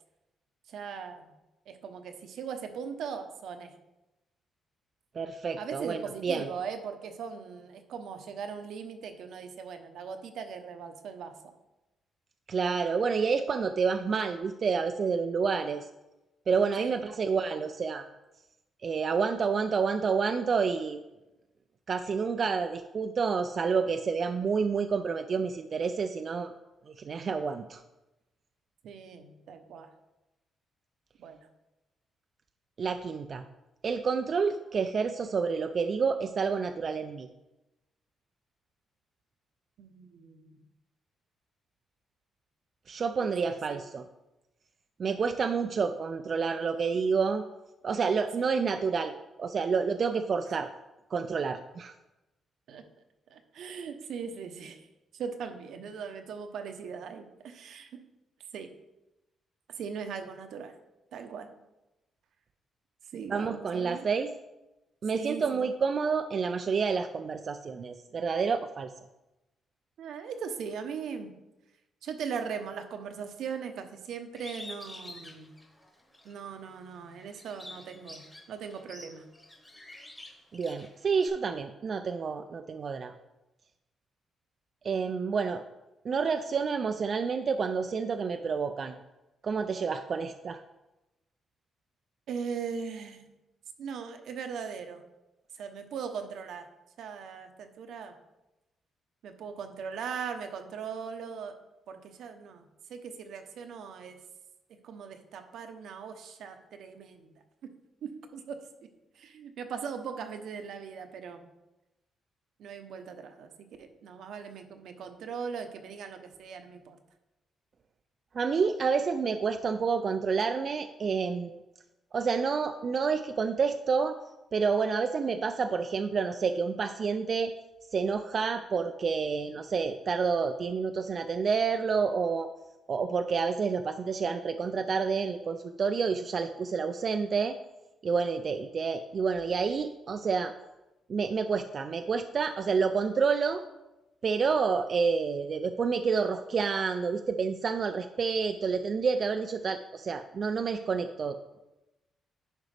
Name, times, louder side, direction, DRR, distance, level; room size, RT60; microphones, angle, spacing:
voice 1, 0.7-1.3 1.7-3.7 5.6-11.3 16.8-17.0 28.8-29.9 31.2-31.5 39.8-40.6 43.2-43.8 48.4-48.5 52.7-52.8 53.3-54.9 55.1-57.9 58.5-58.7 59.7-60.7 61.1-61.5 63.1-64.1 65.1-65.6 70.0-71.3 72.0-75.5 76.2-79.3 92.3-93.2 93.8-95.0 95.5-96.7 97.0-98.2 99.2-101.6 101.9-104.2 104.8-107.3 108.0-108.9 109.1-111.5 112.6-117.0, right 6 dB, 70° right, 7 dB, 0.8 m, -39 dB
voice 2, 5.1-6.5 12.5-15.8 16.5-18.1 18.8-21.0 21.9-26.5 26.9-27.8 32.8-33.5 33.8-37.3 42.9-44.0 45.0-47.4 47.8-49.1 49.4-50.7 51.1-51.9 63.3-64.3 65.0-68.9 80.5-83.1 84.8-85.6 86.0-88.9 89.4-90.6 118.3-121.6 122.1-124.2 124.5-127.5 127.9-132.5 132.9-137.6 138.0-140.5 141.1-143.6 144.2-151.6, right 5 dB, 40° right, 7 dB, 0.3 m, -29 dB
Bird, 74.4-76.3 76.8-81.3, left 1 dB, 10° left, 1.2 m, -47 dB
10.5 x 4.9 x 3.3 m, 0.99 s
cardioid pair, 150°, 0 cm